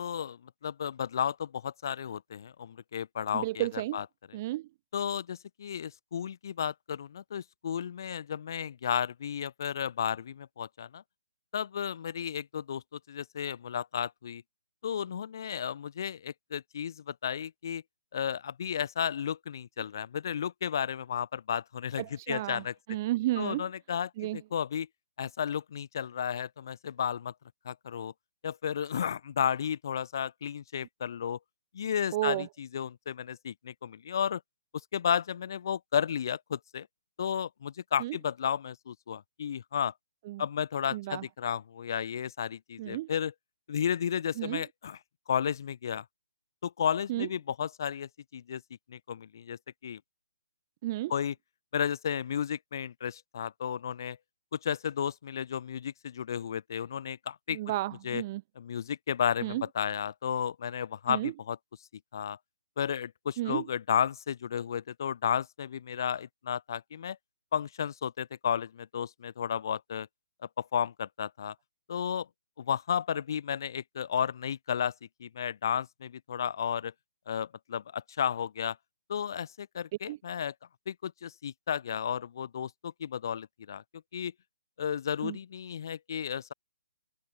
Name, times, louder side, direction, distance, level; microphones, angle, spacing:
voice 1, 0.0-4.0 4.9-11.0 11.5-14.4 14.8-17.8 18.1-22.7 23.4-24.9 25.2-27.3 27.6-28.1 28.4-31.4 31.7-34.4 34.9-36.9 37.2-39.9 40.4-43.3 43.7-45.0 45.3-46.0 46.6-48.6 48.9-50.0 51.1-51.3 51.7-54.2 54.5-57.6 58.0-58.2 58.5-61.6 62.1-62.4 62.8-67.2 67.5-70.1 70.6-71.5 71.9-72.3 72.6-74.9 75.2-76.9 77.3-78.8 79.1-80.5 80.9-83.8 84.1-84.3 84.8-86.5, left 8 dB, 55° left, 1.3 m, -33 dB
voice 2, 3.3-4.0 4.3-4.7 22.0-23.6 24.2-24.4 32.1-32.5 38.0-38.2 40.3-40.4 40.9-41.2 42.8-43.1 44.4-44.6 47.1-47.3 50.8-51.1 57.5-58.4 59.4-59.6 61.1-61.3 63.4-63.7 80.1-80.2 85.2-85.4, right 16 dB, 35° right, 0.9 m, -32 dB
hypercardioid pair, 155°, 2 cm